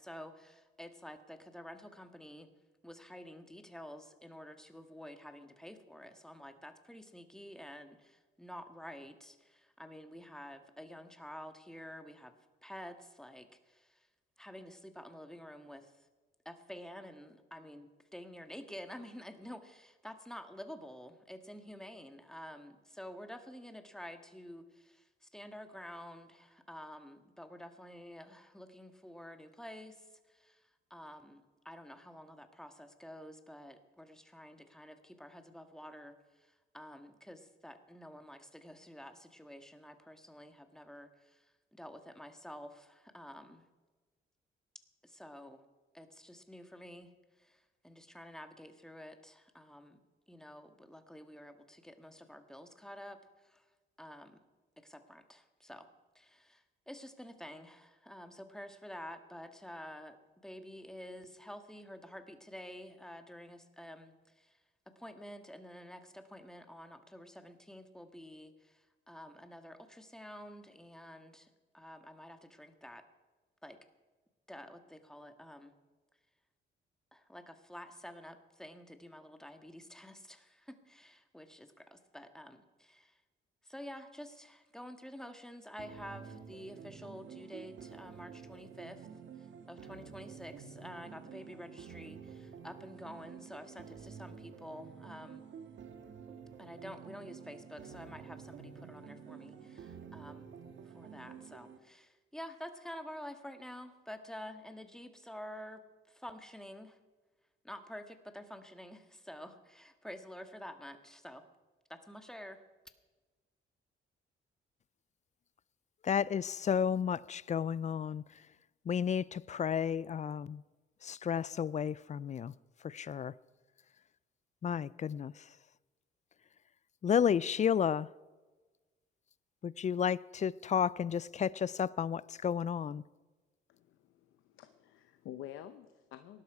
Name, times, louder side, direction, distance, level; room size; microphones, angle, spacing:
voice 1, 0.0-2.5 2.8-12.3 12.6-14.1 14.4-16.1 16.5-43.7 45.0-45.6 45.9-50.0 50.3-53.7 54.0-54.4 54.8-55.9 56.2-73.0 73.6-73.8 74.5-75.7 77.1-83.2 83.6-89.1 89.4-95.4 96.6-100.5 100.8-107.0 107.6-111.4 111.9-112.6, equal, 5° left, 1.6 m, -49 dB
sound 1, 85.8-101.8, right 7 dB, 70° right, 1.5 m, -50 dB
voice 2, 116.0-118.2 118.9-120.6 121.0-122.5 122.8-123.3 124.6-125.5 127.0-128.1 129.6-133.0, left 8 dB, 35° left, 0.4 m, -32 dB
voice 3, 133.7-136.4, left 12 dB, 85° left, 0.8 m, -49 dB
18.5 x 11.5 x 4.8 m
cardioid pair, 90°, 20 cm